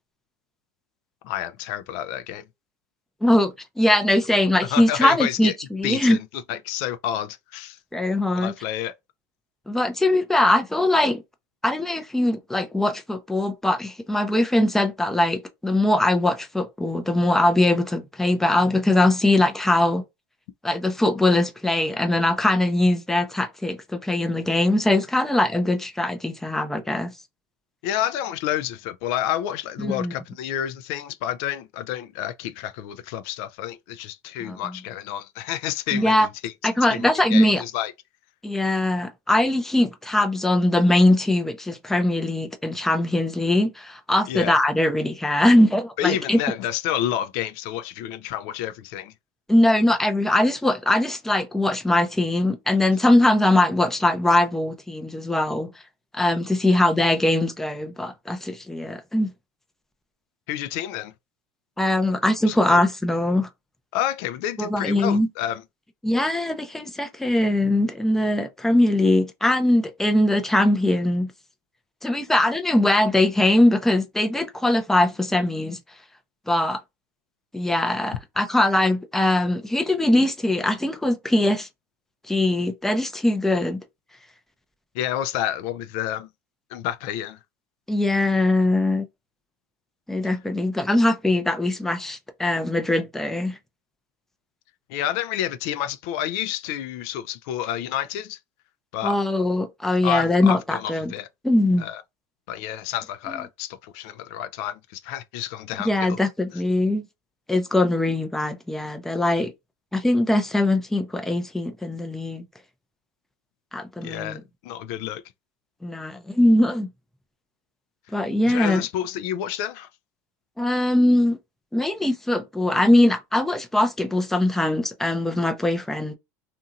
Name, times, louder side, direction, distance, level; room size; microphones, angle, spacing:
voice 1, 1.2-2.4 4.7-5.5 5.8-6.2 6.5-7.8 8.4-8.9 27.8-36.5 36.9-37.9 44.3-44.6 46.0-49.1 60.5-61.1 62.5-62.8 63.9-65.6 84.9-86.3 86.7-87.4 94.9-98.4 98.9-99.2 100.0-101.3 101.8-102.0 102.5-106.2 106.5-106.6 114.0-115.2 118.4-119.9, left 11 dB, 65° left, 0.4 m, -29 dB
voice 2, 3.2-6.2 7.9-8.5 9.7-11.2 11.6-20.0 20.6-27.1 29.8-30.1 34.4-34.7 35.9-36.3 36.6-37.6 38.4-46.4 49.5-55.7 56.1-59.3 61.8-63.5 64.6-65.3 66.0-71.3 72.0-75.8 76.5-76.8 77.5-81.7 82.3-83.8 87.9-89.1 90.1-93.6 99.0-101.1 101.4-101.9 105.8-107.0 107.5-109.5 109.9-112.4 113.7-114.4 115.8-116.9 118.1-118.8 120.6-121.4 121.7-126.2, left 1 dB, 5° left, 0.5 m, -21 dB
2.8 x 2.6 x 2.4 m
supercardioid pair, 110°, 9 cm